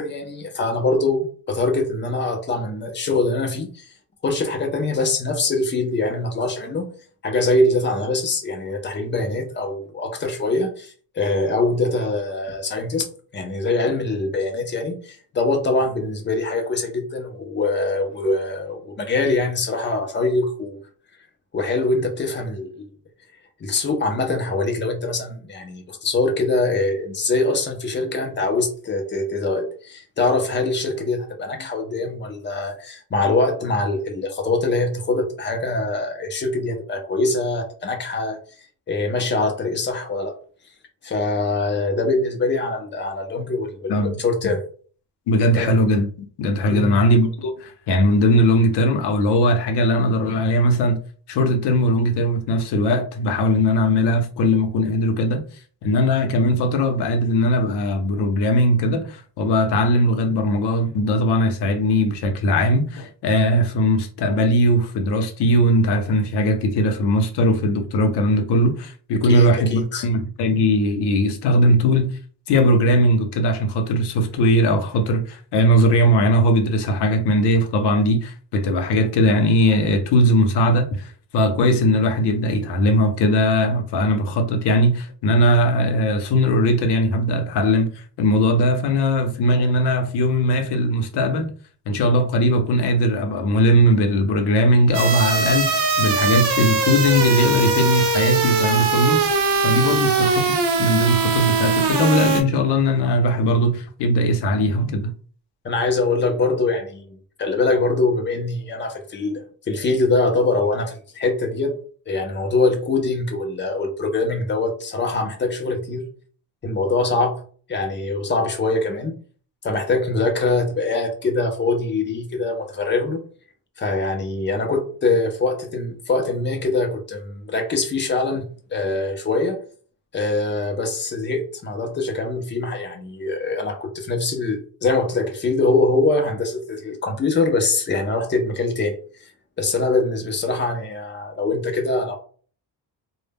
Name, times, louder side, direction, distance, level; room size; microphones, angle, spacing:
voice 1, 0.0-3.9 4.2-6.9 7.2-13.1 13.3-20.8 21.5-22.9 23.6-38.4 38.9-40.3 41.0-44.6 45.5-45.8 46.7-47.0 69.3-70.0 105.6-107.1 107.4-111.8 112.1-116.1 116.6-117.4 117.7-119.1 119.6-123.2 123.8-129.6 130.1-139.0 139.6-142.2, left 3 dB, 30° left, 0.4 m, -23 dB
voice 2, 45.3-46.1 46.4-51.0 51.3-55.4 55.8-72.1 72.5-87.9 88.2-91.5 91.9-99.2 99.6-105.1, equal, 70° left, 0.6 m, -19 dB
sound 1, 94.9-102.4, right 4 dB, 70° right, 0.6 m, -21 dB
2.1 x 2.0 x 3.4 m
wide cardioid pair, 175°, 42 cm